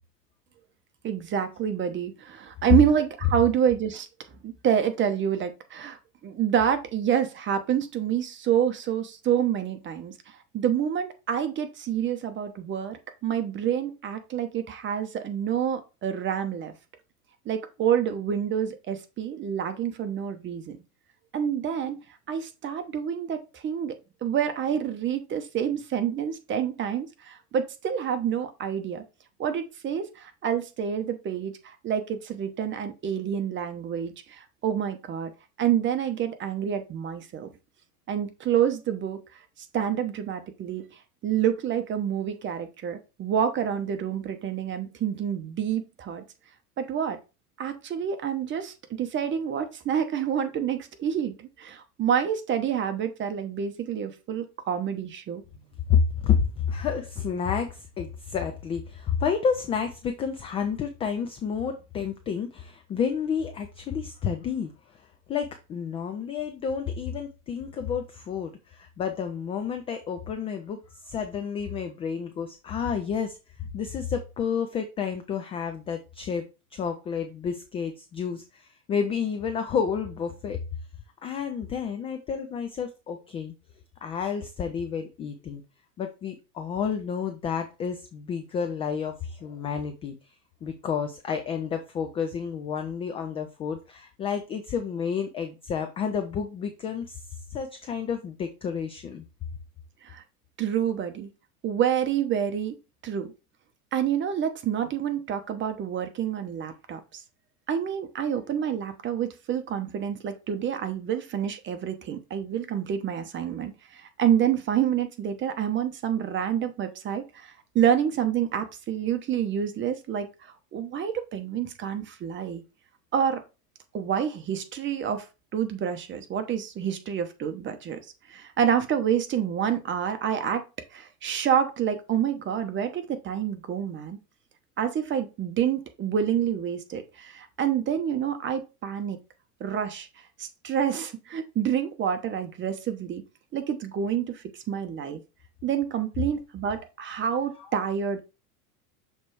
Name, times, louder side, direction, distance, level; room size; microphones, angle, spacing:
voice 1, 1.0-4.1 4.4-6.0 6.2-10.1 10.5-16.7 17.4-20.8 21.3-22.0 22.3-29.0 29.4-35.3 35.6-37.5 38.1-39.2 39.7-40.8 41.2-46.2 46.8-47.2 47.6-55.4 100.0-100.2 100.6-101.3 101.6-102.7 103.0-103.3 103.9-107.2 107.7-122.6 123.1-123.4 123.9-125.2 125.5-128.0 128.3-130.6 130.9-134.2 134.8-139.2 139.6-140.1 140.4-143.2 143.5-145.2 145.6-148.2, right 9 dB, 25° right, 1.0 m, -28 dB
voice 2, 55.9-76.5 76.7-80.6 81.2-83.5 84.0-85.6 86.0-90.2 90.6-97.2 97.5-99.2, left 7 dB, 15° left, 0.3 m, -30 dB
6.5 x 3.4 x 4.6 m
hypercardioid pair, 95°, 46 cm